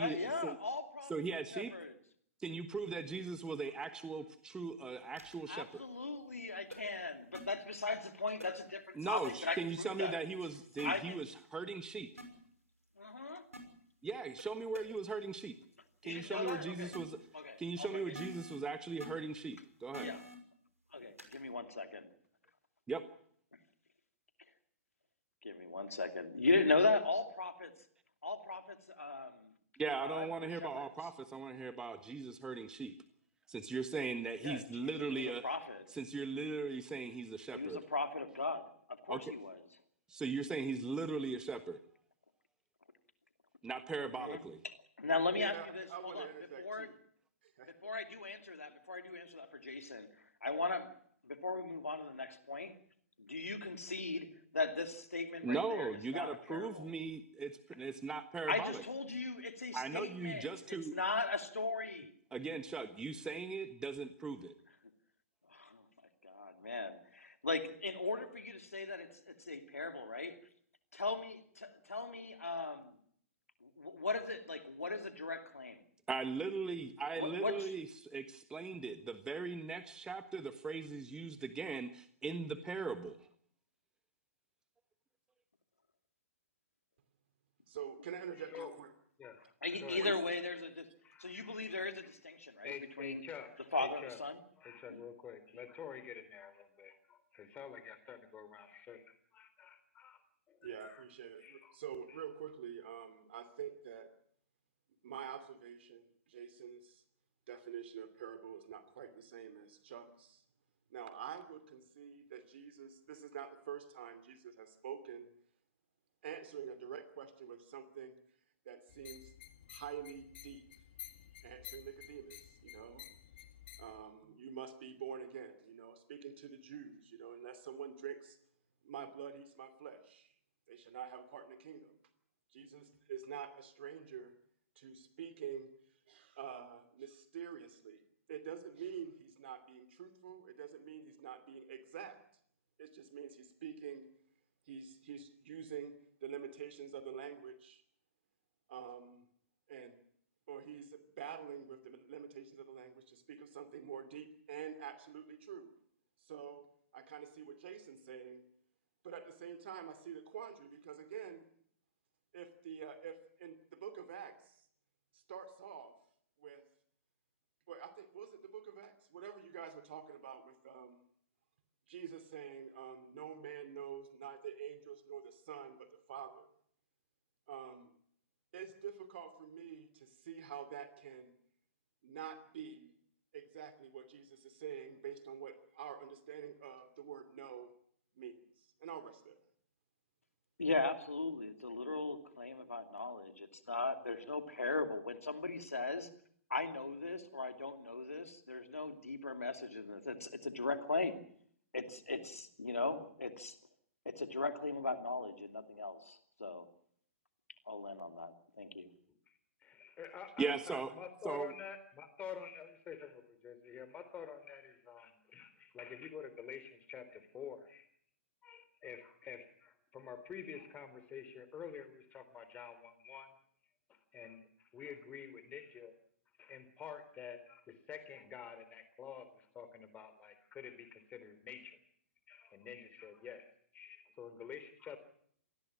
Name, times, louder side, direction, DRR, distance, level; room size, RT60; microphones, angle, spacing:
voice 1, 0.0-1.1 1.5-1.9 5.5-10.2 10.8-11.2 13.0-13.4 16.0-16.9 17.3-18.1 20.0-20.2 20.9-22.1 25.4-27.7 28.2-29.5 30.0-30.9 34.4-35.8 37.5-39.6 44.0-44.4 45.0-46.3 46.6-46.9 47.8-50.1 50.4-50.9 51.2-52.7 53.2-56.9 58.5-62.1 65.5-65.9 66.2-70.4 70.9-73.0 73.6-75.8 77.2-77.7 89.6-90.9 91.2-93.2 93.7-94.4 94.9-95.0 190.6-196.1 196.5-201.2 201.7-203.6 204.1-206.7 207.7-208.9, left 3 dB, 80° left, 7 dB, 2.6 m, -38 dB
voice 2, 1.1-1.7 2.4-5.8 8.9-12.1 14.0-15.6 16.0-17.2 17.6-20.1 22.9-23.0 29.8-32.9 33.5-35.4 35.9-37.8 39.1-39.2 40.1-41.8 43.6-44.6 55.4-58.8 59.7-61.0 62.3-64.5 76.1-83.3 210.4-210.9 211.2-211.5, right 4 dB, 10° right, 10 dB, 1.3 m, -39 dB
sound 1, 5.2-5.3 6.7-6.8 7.3-7.4 8.4-8.5 9.2-9.3 10.8-10.9 12.2-12.3 13.5-13.6 14.4-14.5 14.7-14.8 16.5-16.6 16.9-17.0 18.1-18.6 19.0-19.1 19.9-20.3 21.2-21.3, right 1 dB, 90° right, 5.9 m, -45 dB
voice 3, 45.4-46.9 47.4-47.9 87.7-88.9 89.9-90.3 100.6-104.1 105.0-107.0 107.5-110.4 110.9-115.3 116.2-118.2 118.6-119.3 119.7-120.6 121.4-123.1 123.8-128.4 128.8-130.3 130.7-132.0 132.5-134.3 134.8-135.7 136.1-138.0 138.3-142.2 142.8-144.1 144.7-145.9 146.2-147.8 148.7-149.2 149.7-149.9 150.5-155.7 156.2-156.7 156.9-158.4 159.0-161.4 162.3-164.6 165.1-165.9 166.4-166.6 167.7-171.0 171.9-176.5 177.5-177.9 178.5-181.3 182.0-183.0 183.3-187.7 188.1-189.4, right 8 dB, 50° right, 12 dB, 2.7 m, -47 dB
voice 4, 88.3-88.7 89.2-89.4 89.7-90.2 91.0-92.0 92.6-94.2 94.6-100.2 100.5-101.0 101.4-101.7 102.1-102.2 209.6-217.9 218.4-223.3 223.9-225.9 226.4-231.8 232.3-235.0, left 8 dB, 20° left, 11 dB, 3.8 m, -49 dB
sound 2, 118.9-124.0, left 13 dB, 45° left, 2.2 m, -53 dB
27.5 x 19.5 x 6.2 m, 0.63 s
figure-of-eight pair, 115°, 8 cm